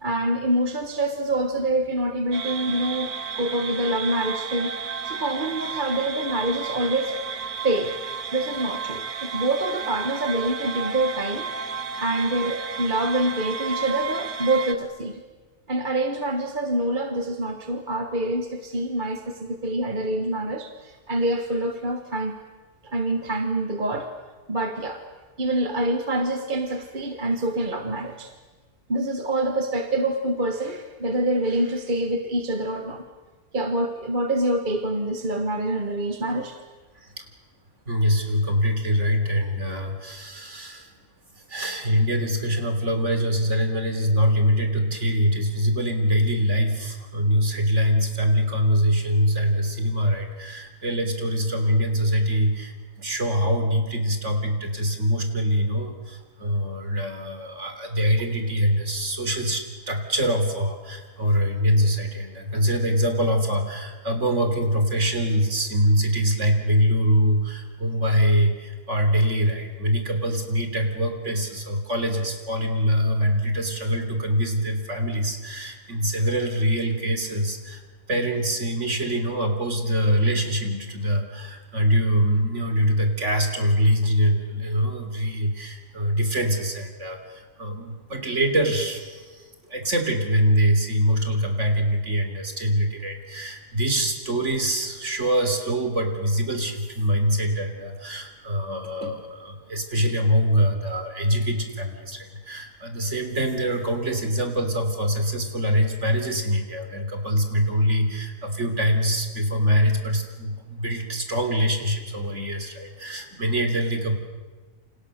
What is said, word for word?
And emotional stress is also there if you're not able to you know cope up with the love marriage thing. So common myths are there that marriages always fail. This is not true. If both of the partners are willing to give their time and their love and care to each other, the both will succeed. And arranged marriages has no love. This is not true. Our parents, if seen, mine specifically had arranged marriage and they are full of love. Thank I mean thank the God. But yeah, even arranged marriages can succeed and so can love marriage. This is all the perspective of two person, whether they're willing to stay with each other or not. Yeah, what what is your take on this love marriage and arranged marriage? Yes, you're completely right. And uh, in India, discussion of love marriage versus arranged marriage is not limited to theory. It is visible in daily life, uh, news headlines, family conversations, and the cinema. Right, real life stories from Indian society show how deeply this topic touches emotionally. You know, uh, and, uh, the identity and the social structure of uh, our Indian society. And uh, consider the example of uh, urban working professionals in cities like Bengaluru, Mumbai, or Delhi, right? Many couples meet at workplaces or colleges, fall in love, and later struggle to convince their families. In several real cases, parents initially, you know, oppose the relationship due to the uh, due, you know, due to the caste or religion, you know, re, uh, differences, and uh, um, but later accept it when they see emotional compatibility and uh, stability, right? These stories show a slow but visible shift in mindset, and uh, uh, especially among uh, the educated families, right? At the same time, there are countless examples of uh, successful arranged marriages in India, where couples met only a few times before marriage but s- built strong relationships over years, right? Many elderly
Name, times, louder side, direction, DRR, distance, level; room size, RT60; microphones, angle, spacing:
voice 1, 0.0-3.1 3.3-4.7 5.0-7.3 7.6-7.9 8.3-11.5 12.0-15.2 15.7-22.4 22.8-24.1 24.5-25.0 25.4-28.3 28.9-33.0 33.5-36.6, right 1 dB, 35° right, 6 dB, 1.5 m, -26 dB
sound 1, 2.3-14.8, right 6 dB, 85° right, 1.9 m, -33 dB
voice 2, 37.9-40.9 41.5-77.8 78.1-114.2, equal, 50° right, 6 dB, 3.7 m, -24 dB
28.5 x 28.0 x 6.7 m, 1.4 s
omnidirectional pair, 1.6 m